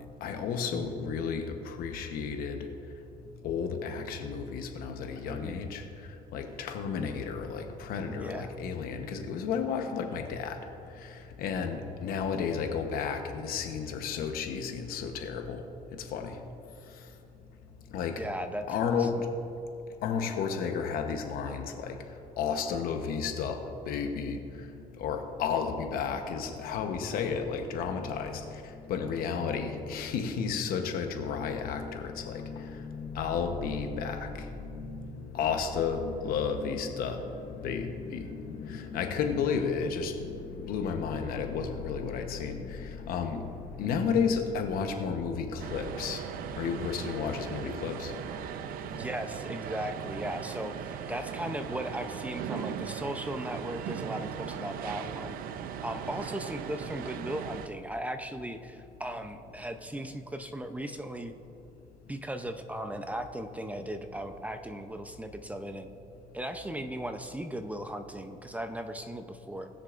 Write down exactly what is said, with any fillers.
I also really appreciated old action movies when I was at a young age, like Terminator, like Predator, yeah. like Alien, because it was what I watched with like my dad. And nowadays I go back and the scenes are so cheesy and so terrible. It's funny. Like yeah, that's Arnold Arnold Schwarzenegger had these lines like "Hasta la vista, baby," or "I'll be back" is how we say it, like dramatized. But in reality, he, he's such a dry actor. It's like, "I'll be back. Hasta la vista, baby." And I couldn't believe it. It just blew my mind that it wasn't really what I'd seen. Um, nowadays, I watch more movie clips. Are you a person who watches movie clips? Yes, exactly, yeah. So that's kind of what I've seen from like the Social Network. There's a lot of clips about that one. Um, also some clips from Good Will Hunting. I actually um, had seen some clips from it recently because of um, an acting thing I did, uh, acting little snippets of it. And it actually made me want to see Good Will Hunting because I've never seen it before.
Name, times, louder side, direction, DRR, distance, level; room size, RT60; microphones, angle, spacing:
voice 1, 0.2-2.7 3.4-5.8 6.3-10.6 11.0-15.6 15.9-16.4 17.9-18.2 18.7-19.2 20.0-22.0 22.4-23.6 23.8-24.7 25.0-48.2, left 6 dB, 75° left, 5 dB, 1.1 m, -32 dB
voice 2, 5.3-5.6 8.0-8.6 18.2-19.2 48.9-55.4 55.8-61.3 62.1-65.9 66.3-69.7, right 1 dB, 10° right, 7 dB, 0.6 m, -37 dB
sound 1, 45.6-57.7, right 9 dB, 75° right, 0.5 m, -38 dB
Wind instrument woodwind instrument, 51.3-55.4, right 2 dB, 15° left, 1.8 m, -51 dB
19.0 x 6.7 x 2.6 m, 2.8 s
cardioid pair, 100°, 15 cm